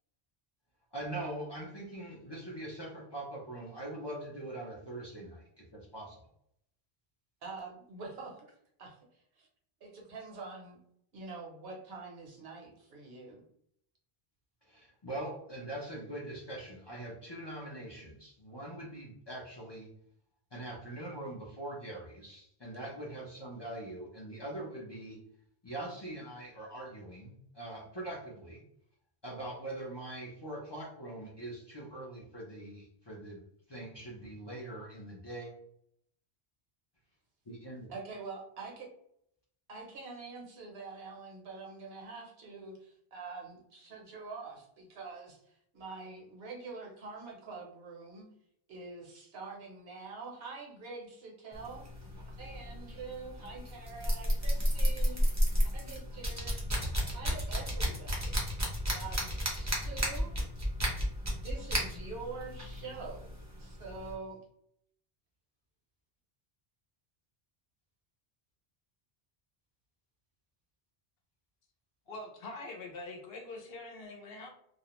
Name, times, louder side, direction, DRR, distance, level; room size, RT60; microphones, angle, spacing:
voice 1, 0.9-6.2 14.7-19.9 20.5-25.2 25.6-28.6 29.2-33.4 33.7-35.5 37.5-37.9, right 1 dB, 35° left, -4 dB, 0.5 m, -42 dB
voice 2, 7.4-8.5 8.8-9.0 9.4-9.5 9.8-10.8 11.1-13.4 37.9-38.9 39.7-48.3 48.7-51.9 52.4-55.2 55.7-56.6 57.1-58.4 58.9-60.3 61.0-61.1 61.4-63.3 63.6-64.4, right 4 dB, 75° right, -1 dB, 1.0 m, -45 dB
sound 1, 51.5-64.1, equal, 20° right, 0.5 m, -33 dB
voice 3, 72.1-74.5, left 2 dB, 70° left, 1 dB, 0.8 m, -44 dB
2.4 x 2.1 x 2.9 m, 0.71 s
omnidirectional pair, 1.0 m